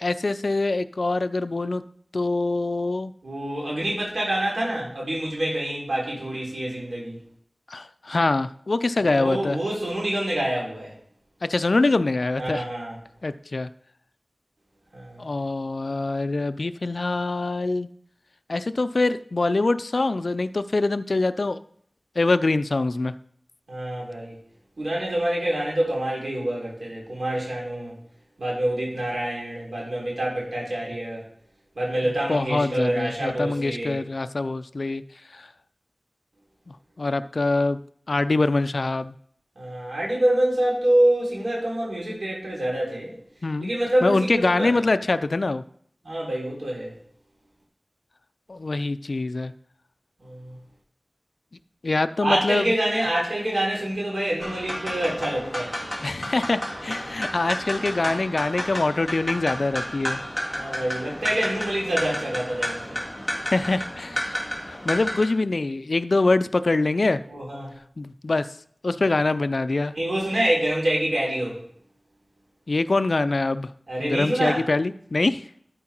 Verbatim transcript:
ऐसे से एक और अगर बोलूँ तो वो अग्निपथ का गाना था ना, अभी मुझ में कहीं बाकी थोड़ी सी है जिंदगी। हाँ, वो किसका वो गाया हुआ था? वो सोनू निगम ने गाया हुआ है। अच्छा, सोनू निगम ने गाया हुआ था। हाँ हाँ अच्छा। हाँ। और अभी फिलहाल ऐसे तो फिर बॉलीवुड सॉन्ग्स, नहीं तो फिर एकदम चल जाता हूँ एवरग्रीन सॉन्ग्स में। हाँ भाई, पुराने ज़माने के गाने तो कमाल के ही हुआ करते थे। कुमार शानू, बाद में उदित नारायण, बाद में अमिताभ भट्टाचार्य, बाद में लता बहुत मंगेशकर, ज़्यादा आशा लता भोसले। मंगेशकर, आशा भोसले, और आपका आर डी बर्मन साहब। आर डी बर्मन साहब तो सिंगर कम और म्यूजिक डायरेक्टर ज़्यादा थे, हम्म। लेकिन मैं मतलब उनके सीन गाने मतलब अच्छे आते थे ना वो। हाँ भाई वो तो है। वही चीज़ है। हम्म, या तो आजकल के मतलब गाने आजकल के गाने सुन के तो भाई अरमान मलिक अच्छा लगता है। आजकल के गाने गाने का ऑटो ट्यूनिंग ज़्यादा रहती है। हाँ भाई, लगता है कि अरमान मलिक ज़्यादा अच्छा गाता था उससे। मतलब कुछ भी नहीं, एक दो वर्ड्स पकड़ लेंगे, वो हाँ। बस उस पे गाना बना दिया। नहीं वो सुना है, गरम चाय की प्याली हो। ये कौन गाना है अब? अरे नहीं गरम सुना। चाय की प्याली नहीं।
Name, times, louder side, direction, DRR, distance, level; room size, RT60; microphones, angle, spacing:
voice 1, 0.0-1.8 2.1-3.1 7.7-9.6 11.4-12.6 13.2-13.7 15.2-17.9 18.5-21.6 22.2-23.1 32.0-35.0 35.3-35.5 36.7-37.8 38.1-39.1 43.4-43.7 44.0-45.6 48.5-49.5 51.8-52.7 56.0-60.2 63.4-67.2 68.0-68.5 68.8-69.9 72.7-73.7 74.0-75.4, left 2 dB, 70° left, 13 dB, 0.4 m, -24 dB
voice 2, 3.2-7.2 9.0-10.9 12.4-12.9 14.9-15.2 23.7-24.4 24.8-27.9 28.4-31.2 31.8-34.0 39.6-43.1 43.6-44.7 46.0-46.9 50.2-50.5 52.2-55.7 60.5-63.0 67.3-67.7 69.9-71.6 73.9-74.6, right 1 dB, 90° right, -4 dB, 3.8 m, -26 dB
trommeln auf töpfen, 54.4-65.2, equal, ahead, 2.2 m, -31 dB
12.5 x 4.7 x 4.5 m, 0.62 s
wide cardioid pair, 55°, 0 cm